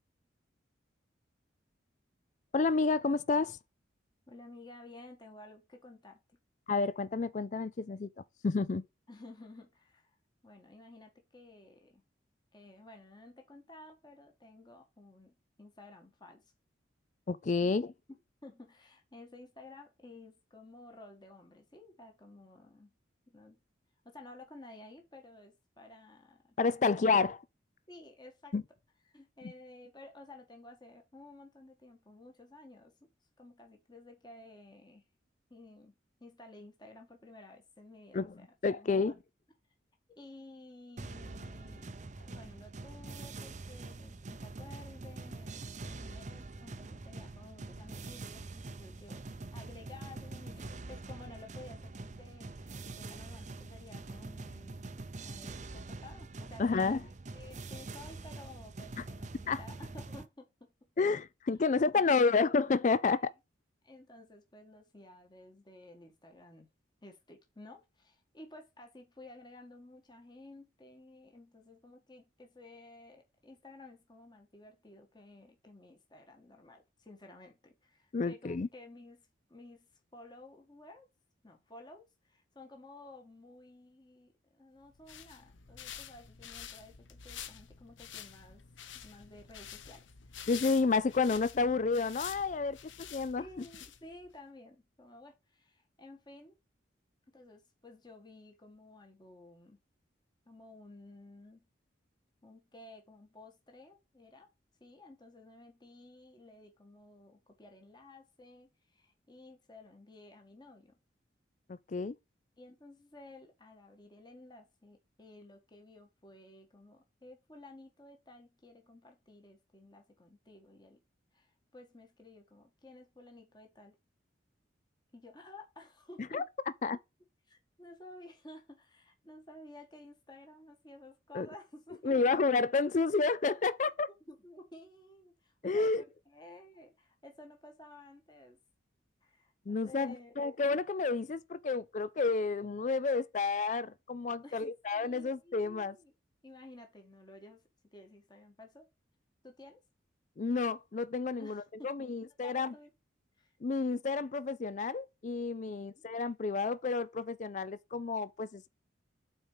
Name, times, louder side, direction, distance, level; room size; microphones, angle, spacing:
voice 1, 2.5-3.6 6.7-8.1 8.4-8.8 17.3-17.9 26.6-27.4 28.5-28.6 38.1-38.3 38.6-39.1 56.6-57.0 59.0-59.1 59.5-59.6 61.0-63.2 78.1-78.7 90.5-93.6 111.7-112.2 126.3-126.4 126.8-127.0 131.3-131.5 132.0-134.1 135.6-136.0 139.7-146.0 150.4-152.7 153.6-158.7, left 4 dB, 40° left, 0.4 m, -30 dB
voice 2, 4.3-6.2 9.1-10.1 10.4-12.0 12.5-16.5 17.6-17.7 18.1-22.9 23.3-23.6 24.0-26.8 27.9-28.5 29.1-33.1 33.4-35.0 35.5-35.9 36.2-39.2 40.1-41.9 42.2-49.2 49.5-55.0 55.2-57.0 57.3-60.9 61.6-62.1 63.1-63.2 63.8-66.7 67.0-79.9 80.1-81.1 81.4-88.6 88.9-90.5 93.4-96.5 97.3-99.8 100.5-101.6 102.4-104.5 104.8-111.0 112.6-121.0 121.3-123.9 125.1-126.5 127.5-132.4 134.3-138.6 139.2-140.3 144.4-146.1 146.4-148.9 149.4-149.8 151.4-152.9 153.4-153.6 155.7-156.0, left 2 dB, 20° left, 1.5 m, -54 dB
sound 1, 41.0-60.3, right 3 dB, 40° right, 0.6 m, -45 dB
sound 2, 84.8-94.3, left 9 dB, 80° left, 0.9 m, -48 dB
6.6 x 4.5 x 5.5 m
head